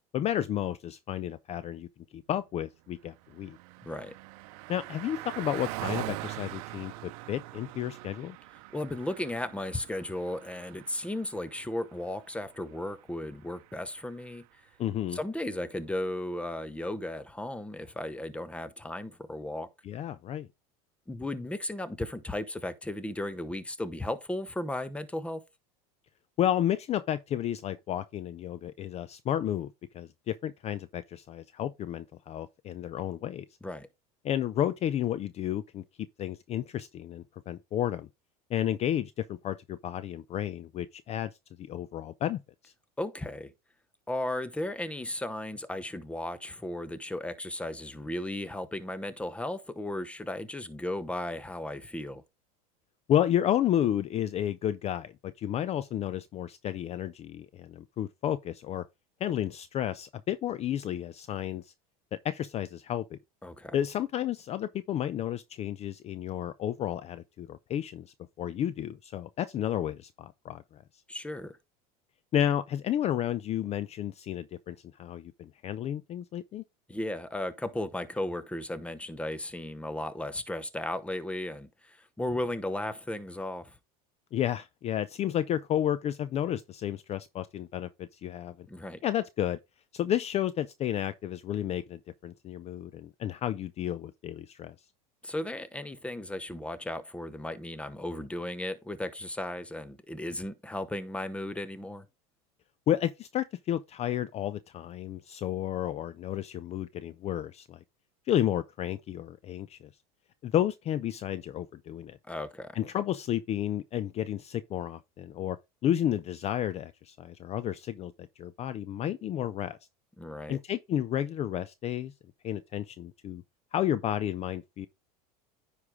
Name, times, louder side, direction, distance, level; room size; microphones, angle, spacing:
voice 1, 0.1-3.6 4.7-8.4 14.8-15.2 19.8-20.5 26.4-29.7 29.9-33.4 34.2-35.8 36.2-38.1 38.5-41.3 41.6-42.7 53.1-58.8 59.2-61.7 62.2-63.2 63.7-70.8 72.3-76.6 84.3-88.5 89.0-89.6 89.9-94.7 102.9-107.8 108.3-109.9 110.4-112.2 112.7-115.6 115.8-119.8 120.5-122.1 122.4-123.4 123.7-124.9, left 11 dB, 35° left, 0.4 m, -32 dB
Car passing by, 2.8-14.6, right 19 dB, 70° right, 0.7 m, -43 dB
voice 2, 3.8-4.1 8.7-14.5 15.1-19.7 21.1-25.4 33.6-33.9 43.0-43.5 44.1-52.2 63.4-63.8 71.1-71.6 76.9-83.7 88.7-89.0 95.2-102.0 112.3-112.8 120.2-120.6, left 1 dB, 5° left, 0.9 m, -35 dB
9.7 x 4.9 x 3.6 m
supercardioid pair, 115°, 19 cm